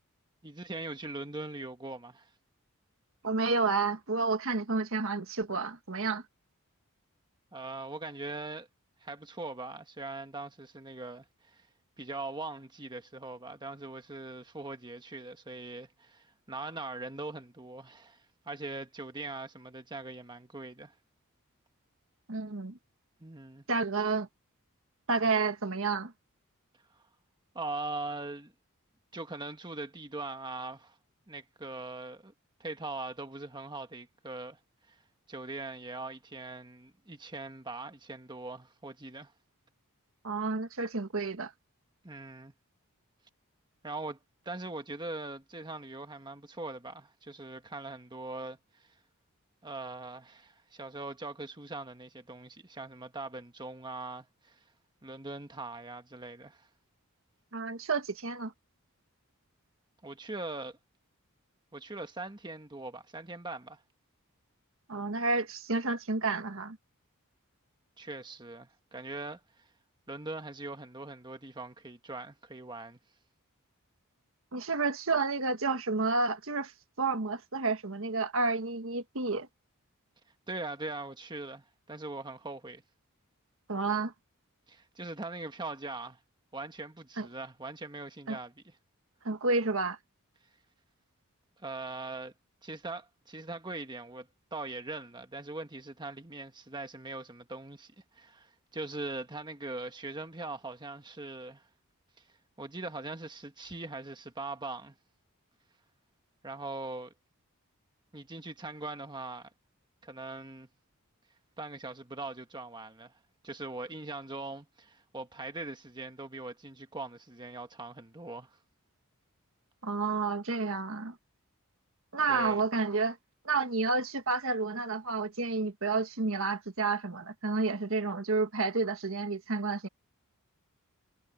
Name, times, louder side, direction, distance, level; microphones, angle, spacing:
voice 1, 0.4-2.3 7.5-8.7 9.0-11.7 12.0-20.9 23.2-23.6 27.5-28.5 29.1-31.0 31.3-32.3 32.6-34.6 34.9-35.0 35.3-39.3 42.0-42.5 43.8-44.2 44.4-48.9 49.6-54.6 55.0-56.7 60.0-60.8 61.7-63.8 68.0-69.7 70.1-73.0 80.5-82.8 84.7-86.2 86.5-88.7 91.6-92.3 92.6-101.6 102.6-104.9 106.4-107.1 108.1-109.5 110.0-110.7 111.6-113.1 113.4-118.6 122.3-122.6, right 2 dB, 20° right, 1.5 m, -41 dB
voice 2, 3.2-6.2 22.3-22.8 23.7-24.3 25.1-26.1 40.2-41.5 57.5-58.5 64.9-66.8 74.5-76.7 77.0-79.5 83.7-84.1 87.2-87.3 88.3-88.4 89.2-90.0 119.8-121.2 122.1-123.2 123.4-129.9, right 3 dB, 60° right, 1.5 m, -30 dB
head